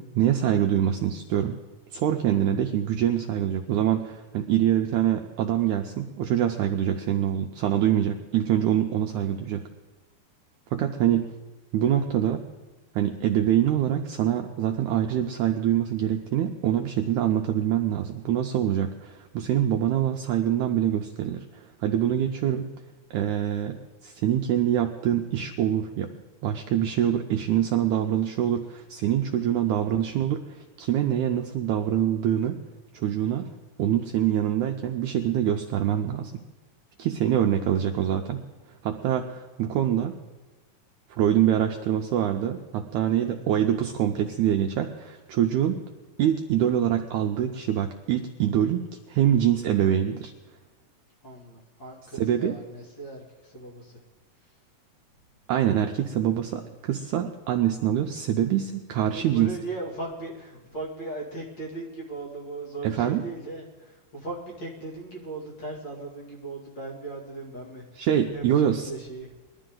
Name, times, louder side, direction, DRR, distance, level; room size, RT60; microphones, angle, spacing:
voice 1, 0.0-1.5 1.9-9.7 10.7-11.3 11.7-12.4 12.9-22.6 23.1-23.8 24.0-26.1 26.4-32.6 32.9-33.5 33.8-36.3 37.0-38.4 38.8-40.1 41.1-45.8 46.2-50.3 52.2-52.6 55.5-59.5 62.8-63.2 68.0-68.9, right 10 dB, 85° right, 4 dB, 1.7 m, -25 dB
voice 2, 29.5-29.8 43.2-43.5 51.2-54.0 54.4-54.6 59.1-69.4, right 3 dB, 35° left, -2 dB, 2.7 m, -38 dB
21.0 x 12.5 x 3.8 m, 1.2 s
omnidirectional pair, 4.2 m